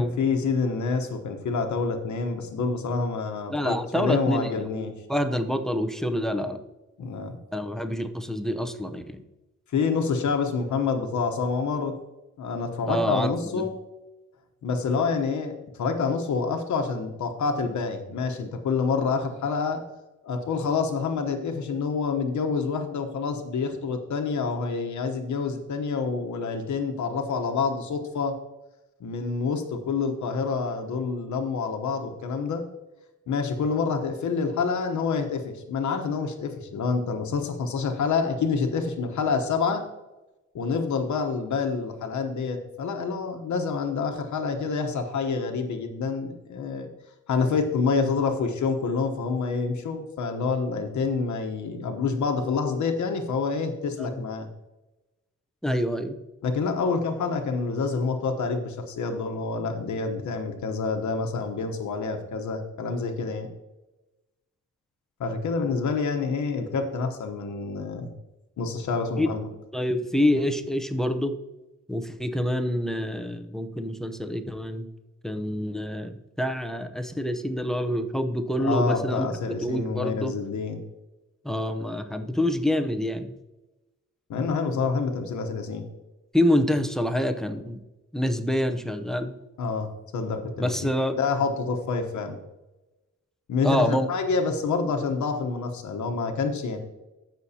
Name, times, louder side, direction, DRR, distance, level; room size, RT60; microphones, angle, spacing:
voice 1, 0.0-4.9 7.0-7.4 9.7-11.9 12.4-13.7 14.6-19.8 20.2-28.3 29.0-32.6 33.3-39.8 40.5-46.9 47.3-54.5 56.4-63.5 65.2-68.1 68.6-69.5 78.6-80.8 84.3-85.8 89.6-90.8 91.1-92.4 93.5-96.8, left 4 dB, 75° left, 4 dB, 1.0 m, -27 dB
voice 2, 3.5-6.6 7.5-9.2 12.9-13.7 54.0-54.2 55.6-56.2 69.2-69.3 69.7-71.4 71.9-74.9 75.2-79.3 79.6-80.3 81.4-83.3 86.3-87.8 88.1-89.3 90.6-91.2 93.6-94.1, equal, ahead, 7 dB, 0.7 m, -27 dB
15.0 x 6.2 x 2.8 m, 1.0 s
wide cardioid pair, 125°, 29 cm